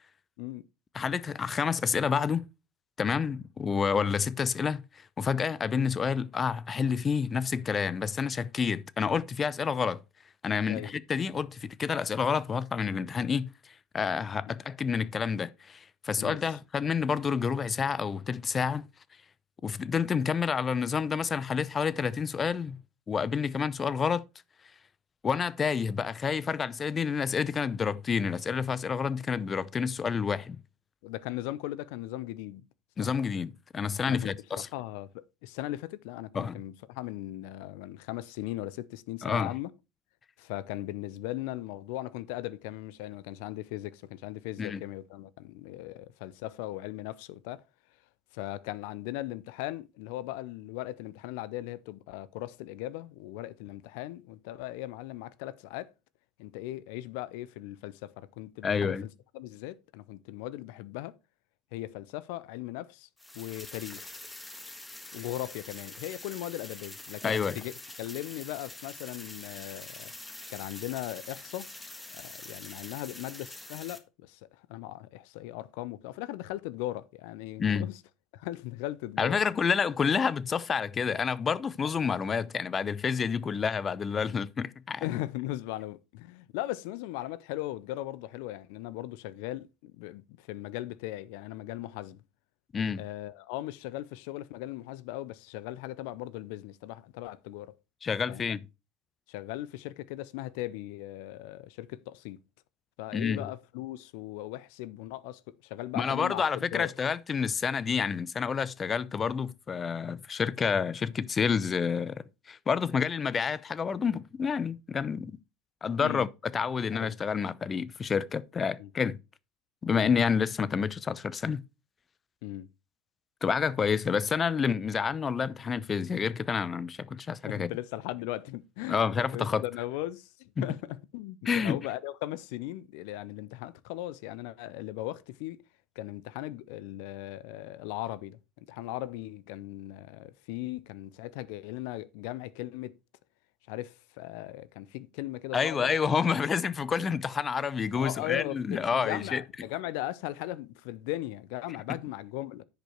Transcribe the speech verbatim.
إمم، حليت خمس أسئلة بعده تمام، و والّا ست أسئلة، وفجأة قابلني سؤال أع أحل فيه نفس الكلام، بس أنا شكيت، أنا قُلت فيه أسئلة غلط، أنا من أيوه. الحتة دي قُلت ف كده الأسئلة غلط وهاطلع من الامتحان إيه، آآ ه أتأكد من الكلام ده، فالسؤال ده ماشي. خد مني برضه رج ربع ساعة أو تِلت ساعة، وفضلت مكمّل على النظام ده مثلًا حليت حوالي تلاتين سؤال، وقابلني كمان سؤال غلط، وأنا تايه بقى خايف أرجع للأسئلة دي، لإن الأسئلة دي كانت بدرجتين، الأسئلة اللي فيها أسئلة غلط دي كانت بدرجتين السؤال الواحد. ده كان نظام كل ده كان نظام جديد، نظام صح؟ جديد، أنا السنة أنا اللي كنت فاتت أصلًا. بصراحة ف السنة اللي فاتت، لأ أنا كنت آه. م بصراحة من من خمس سنين والّا ست سنين ثانوية آه. عامة، فكان بالنسبة لنا الموضوع أنا كنت أدبي كمان مش علمي، ما كانش عندي physics ما كانش عندي فيزيا، إمم. كيميا والكلام ده، كان فلسفة وعلم نفس وبتاع، فكان عندنا الامتحان اللي هو بقى ال ورقة الامتحان العادية اللي هي بتبقى كراسة الإجابة، وورقة الامتحان، وأنت بقى إيه يا معلم معاك تلات ساعات، أنت إيه عيش بقى إيه في الفلسفة، أنا كنت امتحان أيوه، أيوه. الفلسفة ده بالذات، أنا كنت المواد اللي باحبها هي فلسفة، علم نفس، وتاريخ، وجغرافيا كمان، هي كل المواد الأدبية، لكن أيوه، أيوه. تيجي تكلمني بقى في مثلًا كان عندنا إحصا، آآ يعني مع إنها ب مادة سهلة، بس أنا مع إحصا أرقام وبتاع، وفي الآخر دخلت تجارة، يعني إمم. خلاص دخلت على فكرة تجارة. كلنا كلها بتصفّي على كده، أنا برضه في نظم معلومات، يعني بعد الفيزيا دي كلها بعد ال عادي. نظم معلومات، لأ بس نظم معلومات حلوة، وتجارة برضه حلوة، يعني أنا برضه شغال ب في المجال بتاعي، يعني أنا مجال محاسبة، إمم. آآ آه مش شغال في الشغل في مجال المحاسبة أوي، بس شغال حاجة تبع برضه الbusiness تبع تبع التجارة، شغال آآ فين؟ شغال في شركة كده اسمها تابي، شركة تقسيط، فإيه إمم. بقى فلوس و واحسب ونقّص، ك شغال ما بقى أنا كمان مع برضه على فكرة التجار. اشتغلت من السنة دي، يعني من سنة أولى اشتغلت برضه في في شركة شركة sales برضه في مجال المبيعات، حاجة برضه م يعني جم إمم، أتدرّب، أتعوّد إن أنا أيوه. أشتغل مع فريق في شركة بتاع إمم. كده، بما إني يعني لسه ما تمِّتش تسعتاشر سنة. إمم. بتبقى حاجة كويسة، بس أنا اللي مزعّلني والله امتحان الفيزيا، غير كده أنا مش ما كنتش عايز حاجة أنت تاني. لسه لحد دلوقتي آه، مش عارف ده أتخطى. أنا بُص أهو بقى لي أهو خمس سنين، ال يعني الامتحانات خلاص، يعني أنا اللي بوّخت فيه كان امتحان الج ال العربي ده، امتحان العربي كان فيه كان ساعتها جاي لنا جمع كلمة مش عارف، كان في كلمة كده أيوه، صعبة. أيوه، هم لازم في كل امتحان عربي يجيبوا آه، أيوه، سؤال آه يش الجمع، الجمع ده أسهل حاجة في الدنيا، جمع باجمع الجملة.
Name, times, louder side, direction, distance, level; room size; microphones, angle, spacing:
voice 1, 0.4-0.7 10.7-10.9 16.2-16.6 31.0-32.7 33.0-33.1 34.0-39.7 40.4-47.6 48.3-55.9 56.4-59.0 59.3-61.1 61.7-63.1 63.3-64.1 65.1-67.7 68.0-70.1 70.5-71.7 72.1-78.0 78.3-79.4 81.8-81.9 85.0-92.2 93.0-97.7 98.3-98.5 99.3-102.4 103.0-106.9 116.0-116.3 116.9-117.2 118.8-118.9 119.9-120.1 122.4-122.7 127.5-129.0 129.3-135.6 136.0-138.4 138.7-143.0 143.7-145.9 148.0-152.6, left 16 dB, 70° left, 0.6 m, -38 dB
voice 2, 0.9-2.5 3.0-4.8 5.2-10.0 10.4-13.5 13.9-18.9 19.6-22.8 23.1-24.2 25.2-30.6 33.0-34.7 36.3-36.6 39.2-39.5 44.6-44.8 58.6-59.0 67.2-67.6 77.6-77.9 79.2-85.1 92.7-93.0 98.0-98.7 103.1-103.5 106.0-115.3 115.8-119.2 119.8-121.6 123.4-127.7 128.9-129.6 130.6-130.7 131.5-131.8 145.5-149.4, left 6 dB, 30° left, 0.6 m, -29 dB
sound 1, 63.2-74.0, left 2 dB, 15° left, 1.6 m, -45 dB
10.0 x 5.4 x 4.4 m
hypercardioid pair, 75°, 0 cm